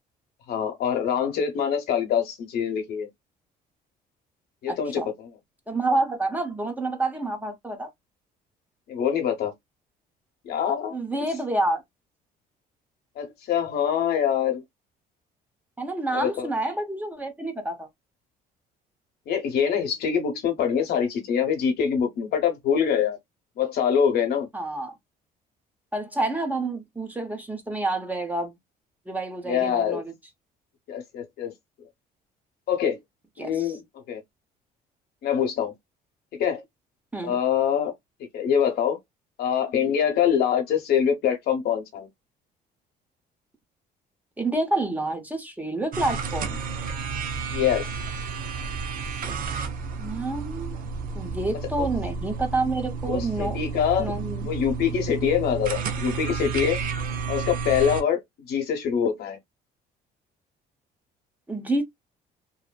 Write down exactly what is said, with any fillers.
हाँ, और रामचरितमानस कालिदास जी ने लिखी है, ये तो मुझे अच्छा, पता है। तो महाभारत बता ना, दोनों तूने बता दिया, महाभारत तो बता। वो नहीं पता यार। वेद व्यास। अच्छा हाँ यार। है ना, ये नाम बताओ। सुना है बट मुझे वैसे नहीं पता था। ये ये ना हिस्ट्री की बुक्स में पढ़ी है सारी चीजें, या फिर जीके की बुक में, बट अब भूल गए यार, बहुत सालों हो गए ना। हाँ, पर अच्छा है ना, अब हम पूछ रहे क्वेश्चन तुम्हें याद रहेगा, रिवाइव हो जाएगी हमारी yes knowledge. Yes yes yes. Okay. Yes. Okay, मैं पूछता हूँ। ठीक है। हम्म। अ, ठीक है, ये बताओ, अ, इंडिया का लार्जेस्ट रेलवे प्लेटफॉर्म कौन सा है? इंडिया का लार्जेस्ट रेलवे प्लेटफॉर्म। यस। ये अच्छा, तो उस नहीं पता मेरे को, उस नो। सिटी का, नो। वो यूपी की सिटी है, मैं बता रहा हूँ, यूपी की सिटी है, और उसका पहला वर्ड जी से शुरू होता है। जी।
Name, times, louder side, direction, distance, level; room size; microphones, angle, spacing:
voice 1, 0.5-3.1 4.6-5.3 8.9-9.5 10.4-11.0 13.2-14.6 16.1-16.5 19.3-23.2 23.6-24.5 29.5-30.0 30.9-31.5 32.7-33.0 33.4-33.8 34.1-34.2 35.2-35.7 36.3-36.6 37.2-37.9 38.3-39.0 39.4-42.1 47.5-47.9 53.1-54.1 54.5-56.8 57.3-58.2 58.5-59.4, left 8 dB, 70° left, 1.0 m, -24 dB
voice 2, 4.7-5.1 5.7-7.9 10.9-11.8 15.8-17.9 24.5-24.9 25.9-28.5 29.1-30.1 33.4-33.7 37.1-37.4 44.4-46.6 50.0-50.8 51.1-53.6 54.0-54.5 61.5-61.8, right 2 dB, 10° right, 0.8 m, -28 dB
sound 1, 45.9-58.0, right 5 dB, 55° right, 0.6 m, -31 dB
3.0 x 2.0 x 2.3 m
cardioid pair, 110°, 17 cm